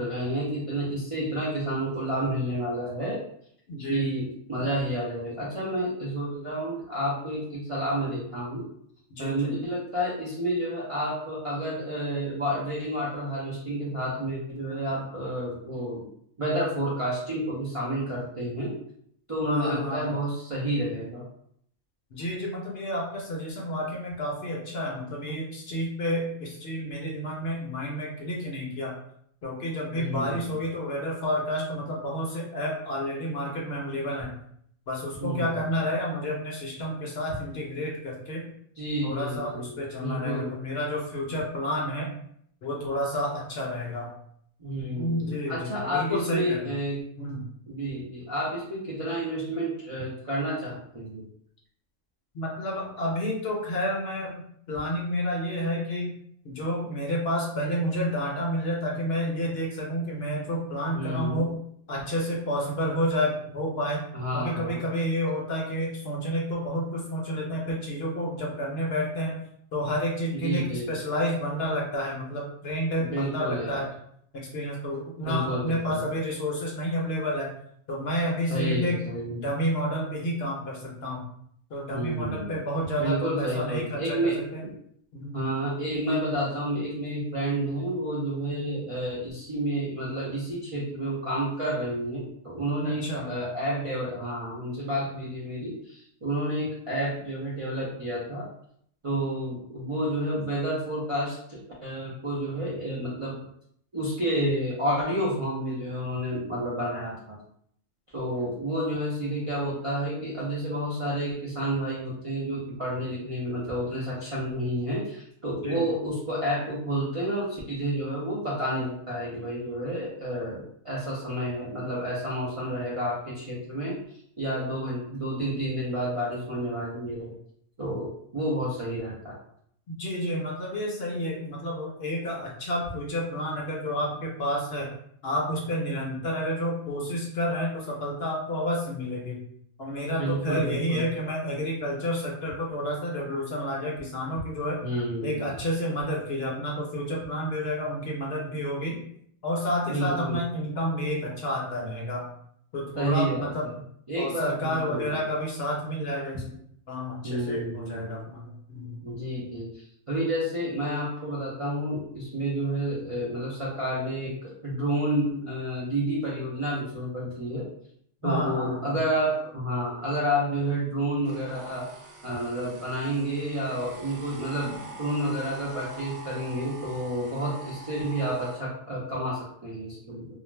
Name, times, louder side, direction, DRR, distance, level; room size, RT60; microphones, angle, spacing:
voice 1, 0.0-3.2 3.9-8.7 9.2-16.1 16.4-18.8 19.3-21.3 30.0-30.5 35.2-35.7 38.8-40.5 44.6-47.0 47.7-51.2 60.9-61.5 64.1-64.9 70.3-70.9 73.0-73.8 75.2-76.0 78.5-79.4 81.9-82.5 83.0-84.4 84.6-84.7 85.3-98.5 99.0-103.4 103.9-107.4 108.1-124.0 124.4-127.3 127.8-129.3 140.2-141.1 144.8-145.5 149.9-150.4 153.0-153.7 154.1-155.2 157.2-158.1 159.0-167.7 168.2-171.8 172.2-180.3, right 1 dB, 50° right, -6 dB, 0.4 m, -30 dB
voice 2, 3.7-4.1 4.5-4.7 9.1-9.6 19.4-20.1 22.1-29.0 29.4-34.4 34.9-38.4 39.0-42.1 42.6-44.1 44.9-46.7 47.2-47.4 52.3-56.1 56.4-61.6 61.9-64.1 64.3-69.4 69.7-73.9 74.3-77.6 77.9-81.3 81.7-84.2 84.5-84.7 85.1-85.4 92.8-93.3 115.6-115.8 129.9-134.9 135.2-139.4 139.8-144.8 145.2-149.0 149.4-152.3 152.7-153.7 154.2-156.5 156.9-159.0 168.2-169.0, equal, 60° left, -2 dB, 0.8 m, -30 dB
sound 1, 171.2-178.6, right 1 dB, 65° right, 0.9 m, -45 dB
2.4 x 2.0 x 3.1 m, 0.67 s
omnidirectional pair, 1.3 m